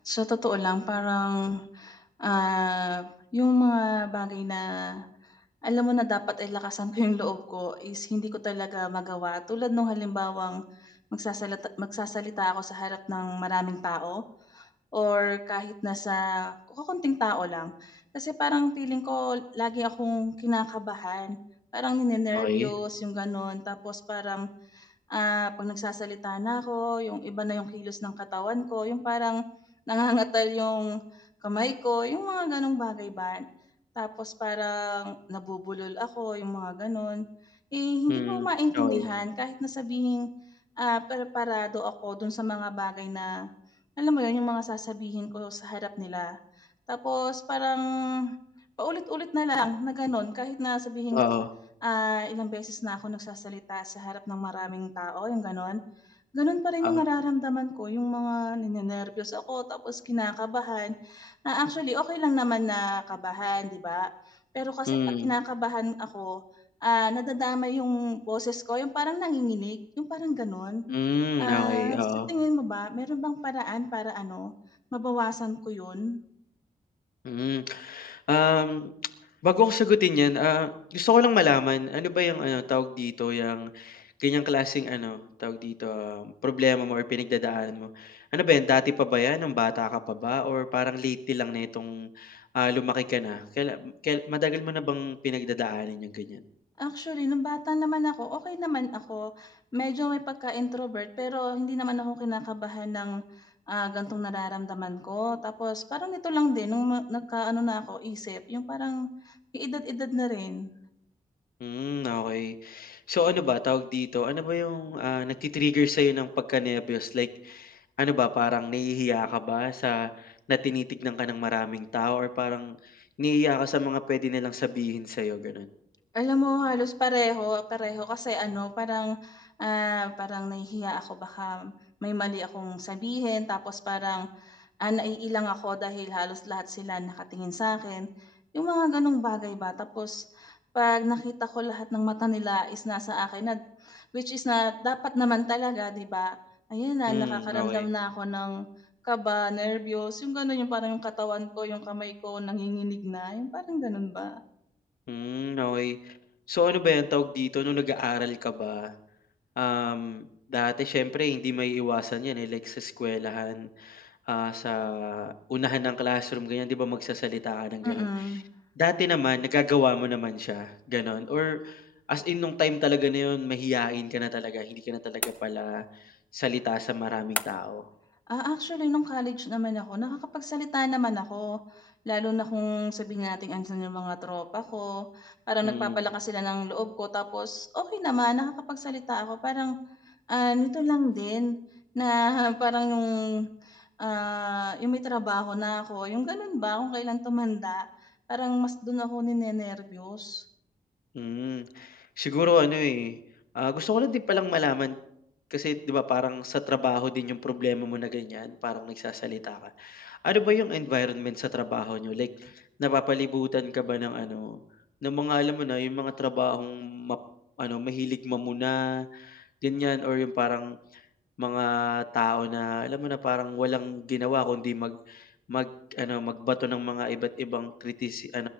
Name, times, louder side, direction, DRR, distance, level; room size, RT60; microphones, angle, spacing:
voice 1, 0.0-5.1 5.6-14.2 14.5-21.4 21.7-29.4 29.9-31.0 31.4-33.5 34.0-37.2 37.7-40.3 40.8-43.5 44.0-46.4 46.9-48.3 48.8-51.2 51.8-55.8 56.3-64.1 64.5-64.9 65.2-66.4 66.8-70.8 71.4-74.5 74.9-76.2 96.8-110.7 126.1-131.7 132.0-138.1 138.5-146.4 146.7-148.7 149.0-154.4 167.8-168.5 178.3-189.8 190.3-191.6 191.9-200.4, left 3 dB, 25° left, 7 dB, 1.4 m, -30 dB
voice 2, 22.3-22.7 38.1-38.5 38.7-39.0 51.1-51.5 56.8-57.0 64.9-65.3 70.9-72.3 77.2-79.1 79.4-96.4 111.6-125.7 147.1-147.9 155.1-156.1 156.5-158.9 159.6-168.3 168.8-176.0 176.3-177.9 185.6-186.0 201.1-203.2 203.5-205.0 205.5-214.6 215.0-217.2 217.6-221.0 221.4-228.5, left 7 dB, 90° left, 10 dB, 1.1 m, -28 dB
sound 1, 175.2-175.9 177.4-177.9, left 1 dB, 10° left, 0.9 m, -35 dB
22.5 x 21.0 x 2.9 m, 0.76 s
wide cardioid pair, 115°, 15 cm